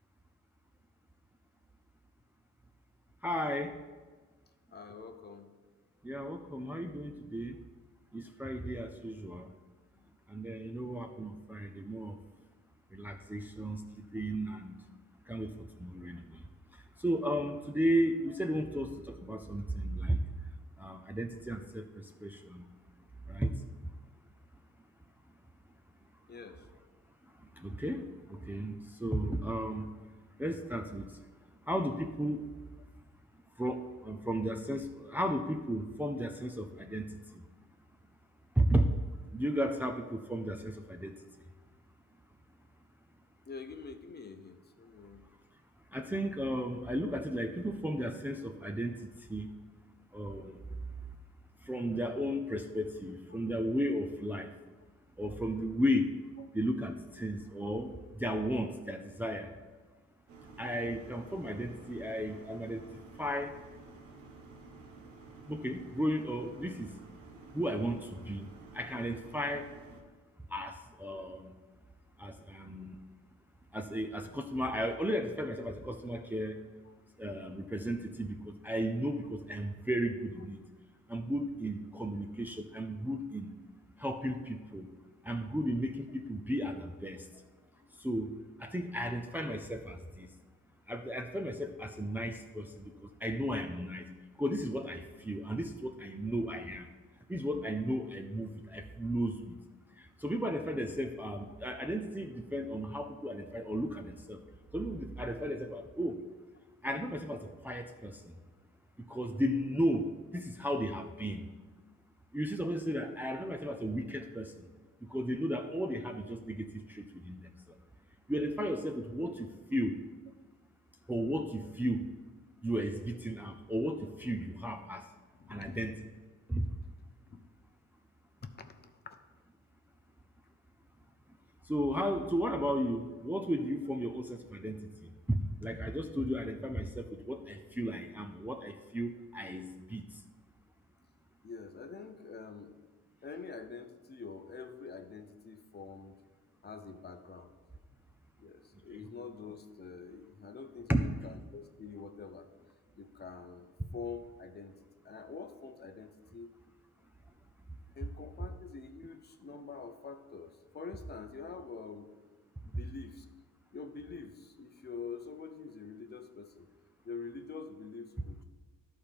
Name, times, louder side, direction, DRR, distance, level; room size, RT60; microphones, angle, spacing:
voice 1, 3.2-3.8 6.0-7.6 8.1-9.5 10.3-12.2 12.9-14.7 15.3-15.5 15.8-16.4 17.0-20.2 20.8-22.7 23.3-23.5 27.6-29.9 30.4-31.2 31.7-32.5 33.6-37.4 38.6-38.9 39.3-41.1 45.9-49.5 50.1-50.6 51.6-54.5 55.2-56.2 56.5-59.5 60.6-62.8 63.2-63.5 65.5-66.9 67.5-68.5 68.7-69.7 70.5-71.5 72.2-73.0 73.7-76.6 77.2-80.6 81.1-83.5 84.0-84.9 85.2-87.3 88.0-88.3 88.6-90.3 90.9-94.1 94.4-96.9 97.3-99.5 100.0-104.4 104.7-106.2 106.8-108.3 109.0-111.4 112.3-114.7 115.0-117.5 118.3-120.0 121.1-122.1 122.6-125.1 125.5-126.0 126.5-126.7 131.7-134.8 135.3-140.0 148.9-149.0 150.9-151.0, equal, 5° right, 4 dB, 0.6 m, -34 dB
voice 2, 4.7-5.5 9.9-10.0 10.6-10.8 26.3-26.7 43.5-45.2 56.4-56.5 76.8-76.9 87.8-87.9 125.4-126.0 127.3-127.4 128.4-129.2 141.4-142.8 143.2-146.1 146.6-147.5 148.4-152.5 153.0-154.7 155.0-156.5 157.9-162.1 162.7-163.3 163.7-166.7 167.0-168.4, left 5 dB, 35° left, 7 dB, 0.8 m, -46 dB
sound 1, 60.3-70.0, right 3 dB, 80° right, 1.3 m, -52 dB
11.5 x 4.4 x 5.2 m, 1.4 s
cardioid pair, 90°, 30 cm